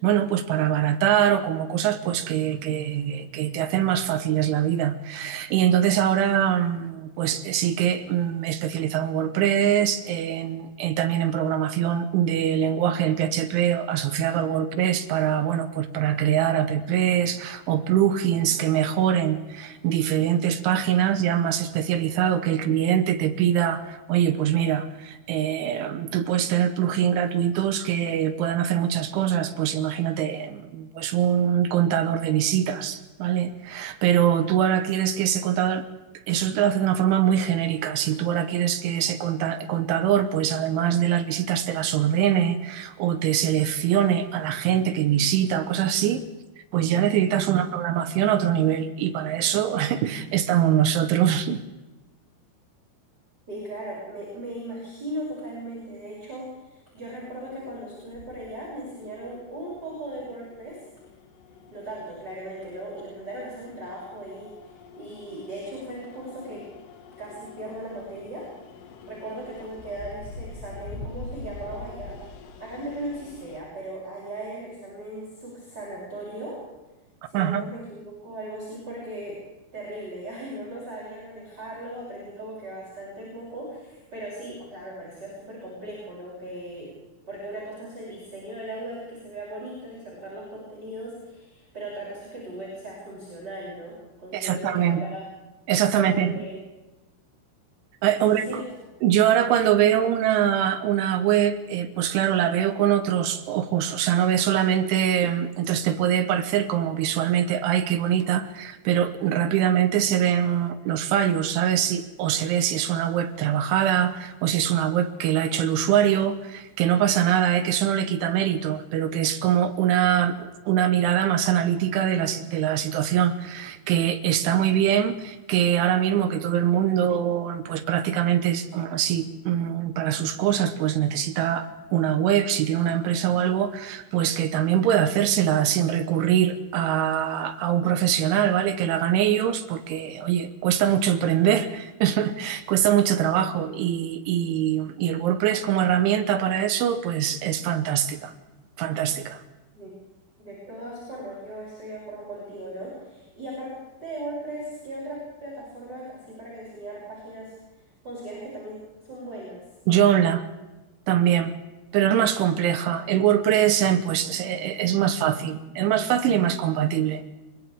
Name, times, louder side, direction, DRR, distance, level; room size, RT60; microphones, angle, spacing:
voice 1, 0.0-35.8 36.3-46.3 46.7-51.6 77.3-77.6 94.3-95.0 95.7-96.4 98.0-98.6 99.0-148.3 148.8-149.4 159.9-160.5 161.1-161.5 161.9-167.2, right 10 dB, 75° right, 10 dB, 3.3 m, -23 dB
voice 2, 53.5-60.8 61.7-66.6 67.2-68.5 69.1-72.1 72.6-76.6 77.3-79.4 79.7-86.9 87.3-95.3 95.9-96.6 98.2-98.6 149.7-149.9 150.4-153.7 154.0-157.6 158.0-159.6, right 1 dB, 20° right, -5 dB, 7.5 m, -37 dB
sound 1, 57.2-73.6, left 3 dB, 65° left, 3.5 m, -45 dB
29.0 x 25.0 x 3.6 m, 1.1 s
omnidirectional pair, 5.9 m